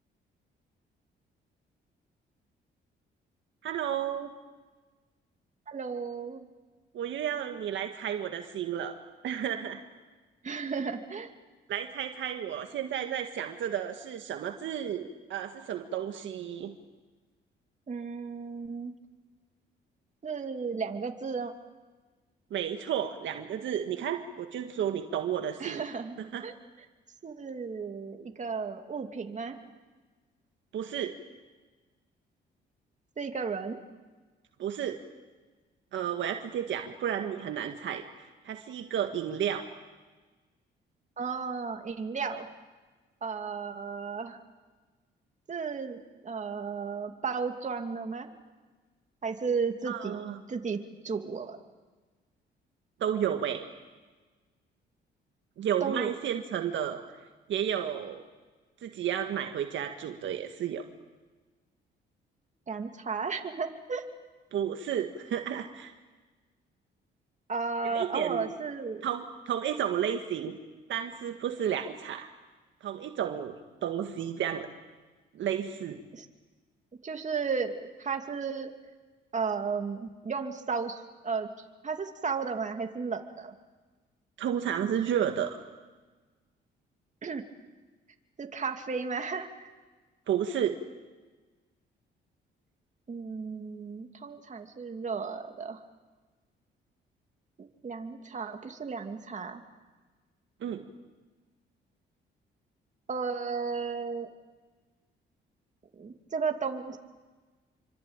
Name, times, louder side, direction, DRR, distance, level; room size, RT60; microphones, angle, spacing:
voice 1, 3.6-4.3 6.9-9.0 9.2-9.8 11.7-16.8 22.5-25.8 26.2-26.5 30.7-31.2 34.6-35.0 35.9-39.7 49.9-50.4 53.0-53.7 55.6-57.0 57.5-58.2 58.8-60.8 64.5-65.9 67.8-68.5 69.0-70.6 70.9-72.3 72.8-73.5 73.8-74.7 75.3-76.0 84.4-85.6 90.3-90.8 100.6-100.9, right 9 dB, 75° right, 5 dB, 1.7 m, -32 dB
voice 2, 5.7-6.4 10.4-11.3 17.9-18.9 20.2-21.5 25.6-26.2 26.4-26.5 27.2-29.6 33.2-33.8 41.2-42.5 43.2-44.4 45.5-48.3 49.2-50.1 50.5-50.8 51.0-51.6 55.8-56.1 62.7-64.0 67.5-69.1 76.1-76.3 77.0-78.7 79.3-81.5 81.8-83.5 87.2-87.4 88.4-89.5 93.1-95.8 97.6-99.6 103.1-104.3 106.0-107.0, right 5 dB, 35° right, 5 dB, 2.7 m, -34 dB
27.0 x 24.5 x 9.0 m, 1.3 s
cardioid pair, 90°, 20 cm